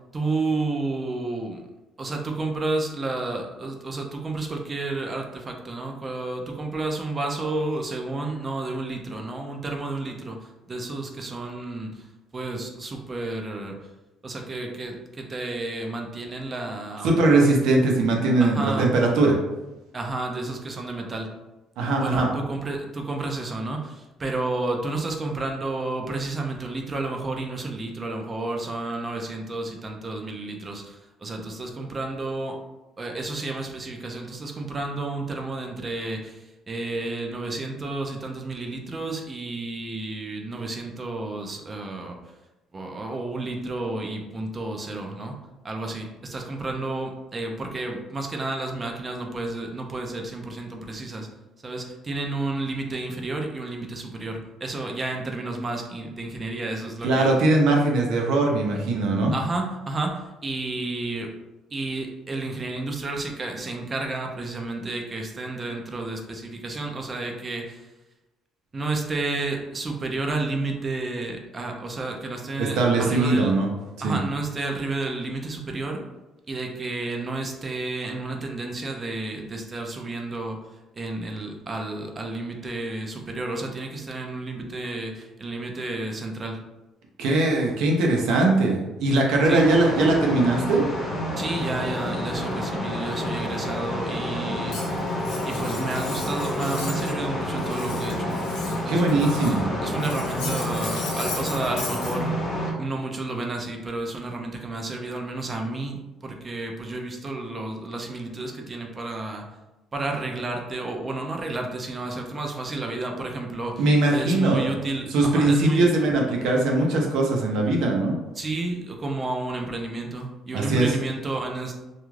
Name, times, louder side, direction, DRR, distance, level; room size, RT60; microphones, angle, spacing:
voice 1, 0.1-1.6 2.0-10.4 10.7-12.0 12.3-13.8 14.2-17.1 18.4-19.0 19.9-21.3 22.0-32.6 33.0-42.2 42.7-45.3 45.6-51.3 51.6-57.3 59.3-61.3 61.7-67.9 68.7-73.5 74.0-76.0 76.5-80.6 80.9-86.6 88.3-88.4 89.5-89.8 91.4-94.9 95.4-98.4 98.8-102.3 102.7-109.4 109.9-113.8 114.1-115.9 118.4-121.7, right 2 dB, 25° right, 2 dB, 0.4 m, -31 dB
voice 2, 17.0-19.4 21.8-22.3 57.0-59.3 72.6-73.7 74.0-74.2 87.2-90.8 98.9-99.7 113.8-114.7 115.1-118.1 120.5-120.9, right 2 dB, 75° right, 0 dB, 0.6 m, -21 dB
sound 1, 89.4-102.7, left 1 dB, 30° left, 0.6 m, -29 dB
Cutlery silverware, 94.7-97.2 97.4-99.6 99.9-102.2, left 4 dB, 75° left, 0.6 m, -37 dB
2.3 x 2.3 x 3.1 m, 1.0 s
cardioid pair, 140°, 0 cm